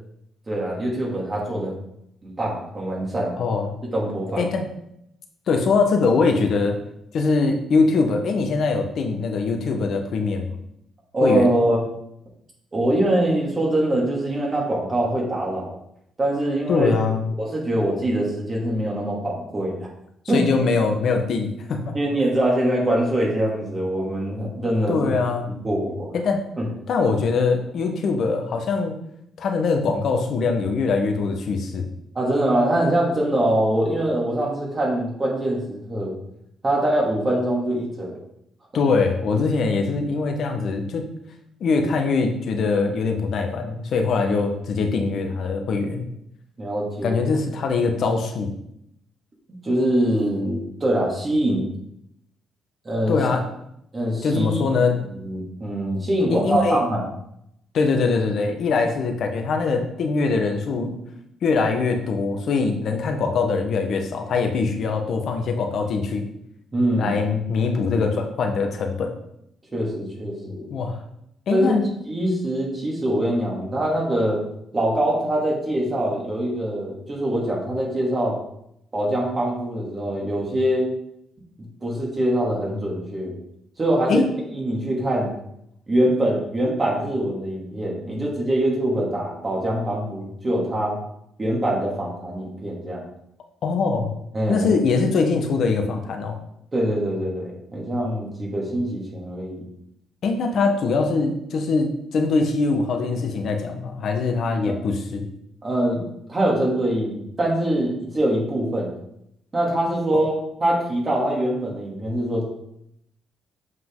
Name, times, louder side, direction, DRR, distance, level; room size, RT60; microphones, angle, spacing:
voice 1, 0.5-1.7 2.2-3.4 3.9-4.5 11.1-11.8 12.7-15.8 16.2-16.9 17.4-19.9 20.3-20.4 21.9-25.1 25.6-26.1 26.6-26.7 32.1-36.1 36.6-38.1 38.8-38.9 46.6-47.2 49.5-51.7 52.8-53.2 53.9-54.6 55.0-57.0 66.7-67.2 69.7-70.7 71.5-74.4 74.7-78.4 78.9-80.9 81.8-83.4 83.8-84.2 84.5-85.3 85.9-91.0 91.4-93.0 94.3-94.7 96.7-99.6 104.6-104.7 105.6-108.9 109.5-110.3 110.6-112.4, right 1 dB, 30° right, -3 dB, 2.7 m, -23 dB
voice 2, 3.4-3.7 4.4-4.7 5.5-6.7 7.1-10.5 11.2-11.5 16.7-17.2 20.2-21.9 24.9-25.5 26.1-26.4 26.9-29.0 29.4-31.8 38.7-41.1 41.6-46.1 47.0-48.5 53.1-53.4 54.2-55.0 56.3-56.8 57.7-61.0 61.4-66.2 67.0-69.1 70.7-71.0 71.5-71.8 84.1-84.3 93.6-94.1 94.5-96.4 100.2-105.3, left 4 dB, 65° left, 4 dB, 1.3 m, -22 dB
7.7 x 5.7 x 3.9 m, 0.77 s
cardioid pair, 90°, 0 cm